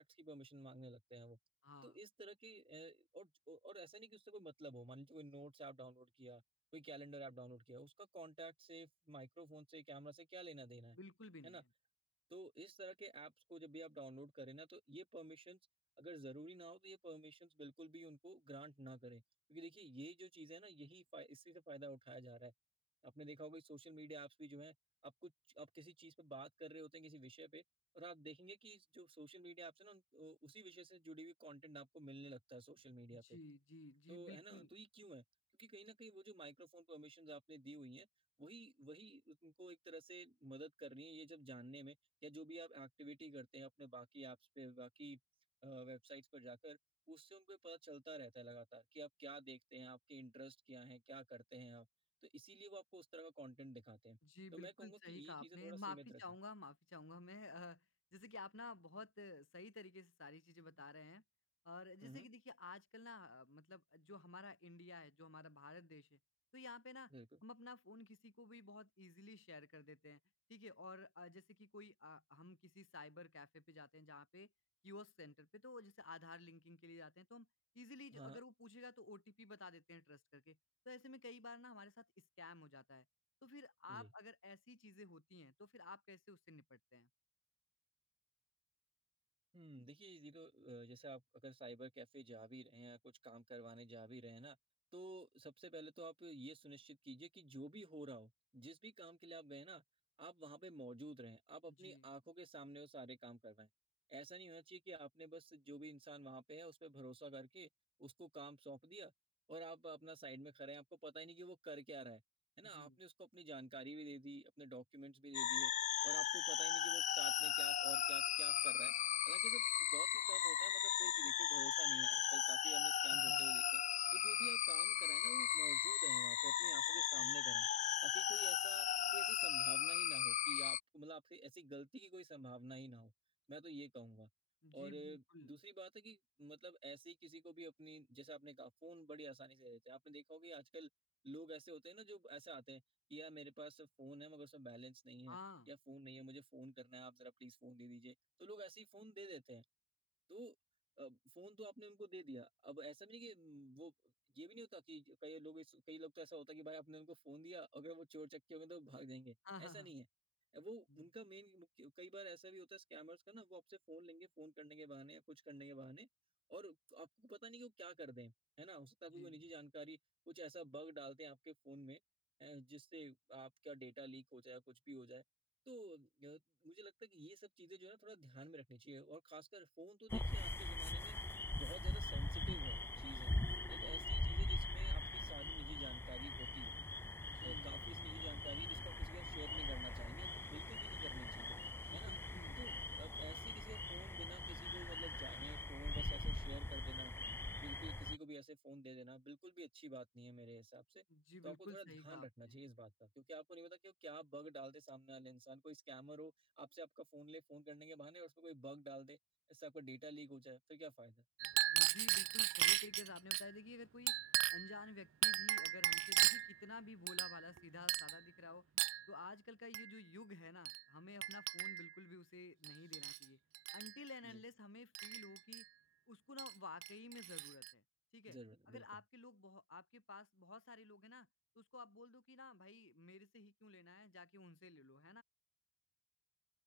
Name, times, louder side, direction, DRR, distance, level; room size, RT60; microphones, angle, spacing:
voice 1, 0.0-1.4 1.8-6.4 6.7-11.0 11.4-11.6 12.3-15.6 16.0-19.2 19.5-22.5 23.0-24.8 25.0-27.6 27.9-33.4 34.1-35.2 35.6-38.1 38.4-42.0 42.2-45.2 45.6-46.8 47.1-51.9 52.2-54.2 54.5-56.2 62.0-62.3 67.1-67.3 78.1-78.4 83.9-84.1 89.5-94.6 94.9-99.8 100.2-103.7 104.1-107.7 108.0-109.1 109.5-112.2 112.6-115.7 116.0-118.9 119.3-123.8 124.1-127.7 128.0-128.9 129.1-133.1 133.5-134.3 134.7-140.9 141.2-142.8 143.1-145.4 145.7-149.6 150.3-150.6 151.0-153.9 154.4-160.0 160.5-166.1 166.5-170.0 170.3-172.0 172.4-175.2 175.7-181.2 181.5-183.3 183.7-186.7 187.4-191.6 191.9-192.2 192.6-197.1 197.6-201.0 201.4-209.2 209.5-211.1 224.2-224.4 228.3-228.8, right 2 dB, 30° right, 2.1 m, -53 dB
voice 2, 1.6-2.0 11.0-11.6 33.1-34.7 54.2-57.8 58.1-61.2 61.7-66.2 66.5-67.1 67.4-70.2 70.5-74.5 74.8-77.5 77.8-80.6 80.9-83.1 83.4-87.1 101.8-102.0 112.7-113.0 123.1-123.5 124.4-124.5 134.6-135.5 145.3-145.7 159.5-159.9 160.9-161.0 169.1-169.4 187.3-187.7 191.8-192.6 201.1-202.5 211.7-214.2 214.5-218.7 219.1-223.4 223.7-225.7 226.1-227.8 228.1-228.4 228.7-231.3 231.6-235.2, left 3 dB, 80° left, 3.7 m, -54 dB
sound 1, 115.3-130.8, left 11 dB, 35° left, 0.3 m, -36 dB
frogs sliding screen twig snapping traffic, 180.1-198.2, left 1 dB, 10° left, 0.7 m, -42 dB
Chink clink, 211.4-213.5 214.1-214.7 215.2-216.5 217.1-217.6 217.9-218.2 218.8-219.0 219.7-219.9 220.7-220.8 221.2-221.9 222.6-223.2 223.5-223.9 224.9-225.6 226.4-226.5 226.8-227.7, right 15 dB, 80° right, 0.4 m, -36 dB
open air
head